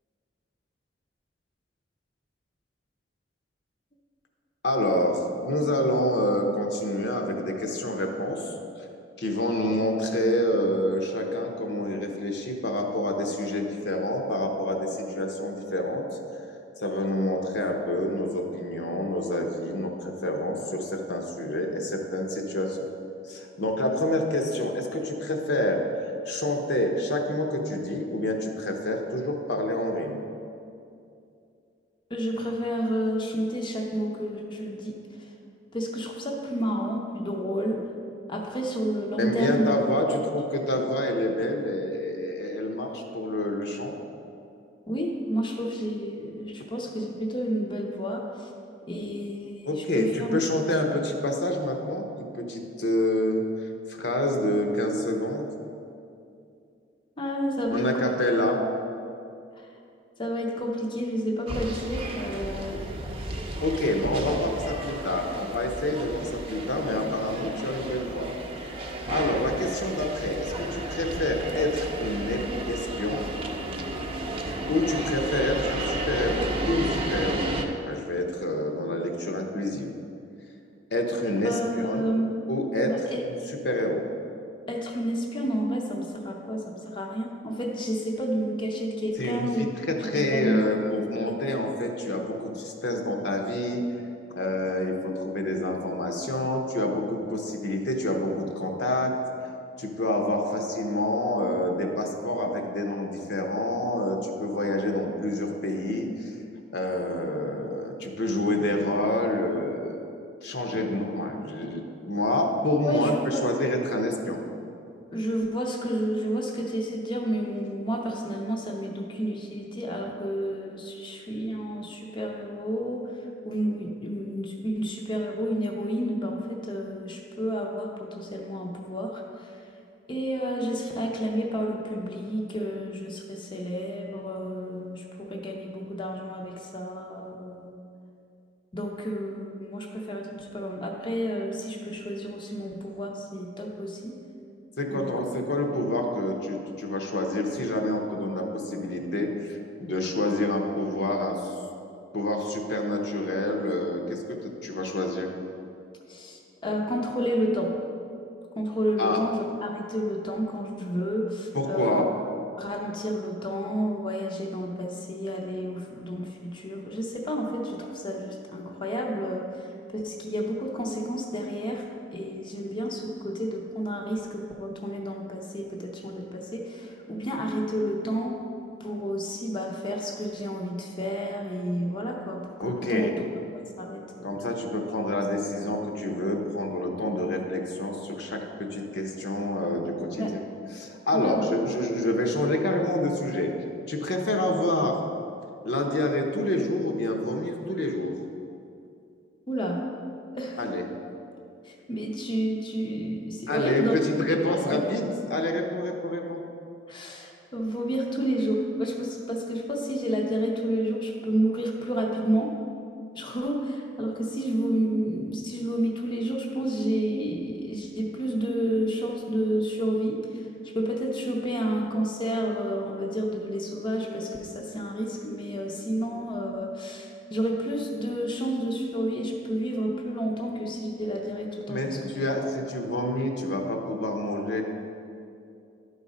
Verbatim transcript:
Alors, nous allons euh, continuer avec des questions-réponses qui vont nous montrer euh, chacun comment il réfléchit par rapport à des sujets différents, par rapport à des situations différentes. Ça va nous montrer un peu nos opinions, nos avis, nos préférences sur certains sujets et certaines situations. Donc, la première question, est-ce que tu préfères chanter chaque mot que tu dis ou bien tu préfères toujours parler en rime? Je préfère euh, chanter chaque mot que je dis parce que je trouve ça plus marrant, plus drôle. Après, sur le long T'aimes bien ta terme, voix, tu trouves que ta voix, elle est belle et, et elle marche pour le, le chant? oui, moi je trouve que j'ai, je pense que j'ai plutôt une belle voix et Ok, je tu préfère. peux chanter un petit passage maintenant, une petite euh, phrase de quinze secondes, Ah, ça va en être a compli- cappella. ça va être compliqué, je sais pas quoi dire. euh, Ok, bon, on va voir ça plus tard. On va essayer de voir ça plus tard, mais apparemment, tu as une belle voix. Alors, la question d'après, est-ce que tu préfères être une ép- espion ou tu préfères être un super-héros ou une super-héroïne? Enfin, je vais être euh, dans la lecture inclusive. Être une espionne euh, ou bah, être et- super-héros. être une espionne en vrai, ça me sert à quoi? Ça me sert à rien. En fait, j'essaie pas de me cacher de C'est quelqu'un une vie ou très, qu'il très reconnaisse. euh, mouvementée. En fait, tu as beaucoup de suspense dans ta vie. Euh, il faut trouver des informations. Tu as beaucoup de possibilités. Tu as beaucoup de contacts. Tu peux avoir facilement euh, des passeports avec des noms différents. Euh, tu peux voyager dans plusieurs pays. Euh, tu peux jouer des rôles, euh, changer de nom. Ouais, je- je- moi, pour Ouais, moi, je je vais vois. choisir être un espion. Je vois ce que je vois ce que tu essaies de dire, mais moi personnellement, ça m'est d'aucune utilité. Alors que si je suis un super-héros ou une, une, une super-héros, une héroïne, bah en fait, euh, je peux avoir potentiellement un pouvoir. Et euh, je serai acclamée par le public, euh, je serai célèbre, euh, je pourrais gagner beaucoup d'argent avec ça. euh. Donc, euh, moi, je préfère être une super-héroïne. Après, euh, si je peux choisir aussi mon pouvoir, c'est top aussi. C'est quoi, Donc, ton- c'est quoi le pouvoir que tu, tu- tu vas choisir si jamais on te donne la possibilité de choisir un pouvoir, un s- pouvoir supernaturel, euh, qu'est-ce que t- tu vas choisir? Euh, contrôler le temps. Contrôler le temps, Ah, genre arrêter le temps quand je veux, euh, pourquoi? ralentir le temps, voyager dans le passé, aller au fu- dans le futur. Je sais pas, en fait, je trouve ça juste incroyable euh, parce qu'il y a beaucoup de conséquences derrière et j'aime bien ce côté de prendre un risque pour retourner dans le passé, peut-être changer le passé, ou bien arrêter le temps pour aussi bah, faire ce que j'ai envie de faire et voilà quoi, pour que le Ok. temps autour de moi s'arrête. Comme ça, tu peux prendre la décision que tu veux, prendre le temps de réflexion sur chaque petite question, euh, du Ouais, quotidien. ouais, Alors, je, ouais. je- je vais changer carrément de sujet. Tu préfères avoir la diarrhée tous les jours ou bien vomir tous les jours? Oula. Allez. Mais tu, tu, c'est Allez, horrible dans tous petite les cas, réponse ça. rapide. Allez, réponds, réponds, réponds. Vomir tous les jours. Moi, je pense, parce que je pense que si j'ai la diarrhée tous les jours, je peux mourir plus rapidement. Je trouve. Alors que si je vomis, si je vomis tous les jours, je pense que j'ai, j'ai plus de chances de survie. Je peux peut-être choper un cancer, euh, on va dire, de l'œsophage, parce que ça, c'est un risque. Mais euh, sinon, euh, j'aurais plus de chances de survie et je peux vivre plus longtemps que si j'ai la diarrhée tout le temps. Mais Parce si que tu as, si tu vomis, tu vas pas pouvoir manger.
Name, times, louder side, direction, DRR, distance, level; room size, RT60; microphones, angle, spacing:
voice 1, 4.6-8.5 9.2-16.0 16.8-22.8 23.3-25.8 26.3-30.2 39.2-44.0 49.7-53.4 53.9-55.5 57.7-58.6 63.6-68.3 68.7-73.2 74.4-77.5 77.8-79.9 80.9-82.1 82.5-82.9 83.2-83.3 83.6-84.0 89.2-93.8 94.3-99.2 99.8-106.3 106.7-110.0 110.4-113.1 113.4-114.4 144.8-151.5 152.1-155.3 159.0-159.2 161.5-162.1 182.6-183.1 184.2-190.4 190.7-193.5 193.9-195.0 195.6-198.1 200.6-200.8 203.5-206.4 231.7-234.6, left 1 dB, 65° left, 2 dB, 0.8 m, -27 dB
voice 2, 32.1-35.3 35.7-37.8 38.3-39.7 44.9-48.5 48.8-50.4 57.2-58.1 60.2-62.9 63.9-64.0 81.4-82.3 82.8-83.2 84.7-89.6 90.0-90.7 91.2-91.4 112.7-113.5 115.1-129.6 130.1-137.8 138.7-144.2 144.9-145.2 156.1-157.7 158.6-162.0 162.6-178.4 178.8-183.2 183.5-184.3 185.1-185.3 187.2-187.3 190.1-190.4 191.1-191.5 199.5-199.8 200.3-200.6 200.9-201.0 201.6-204.0 204.5-204.8 206.9-212.6 213.1-232.2, equal, 25° left, 0 dB, 0.7 m, -30 dB
sound 1, 61.5-77.7, right 1 dB, 30° right, 0.6 m, -33 dB
11.5 x 4.1 x 5.0 m, 2.5 s
head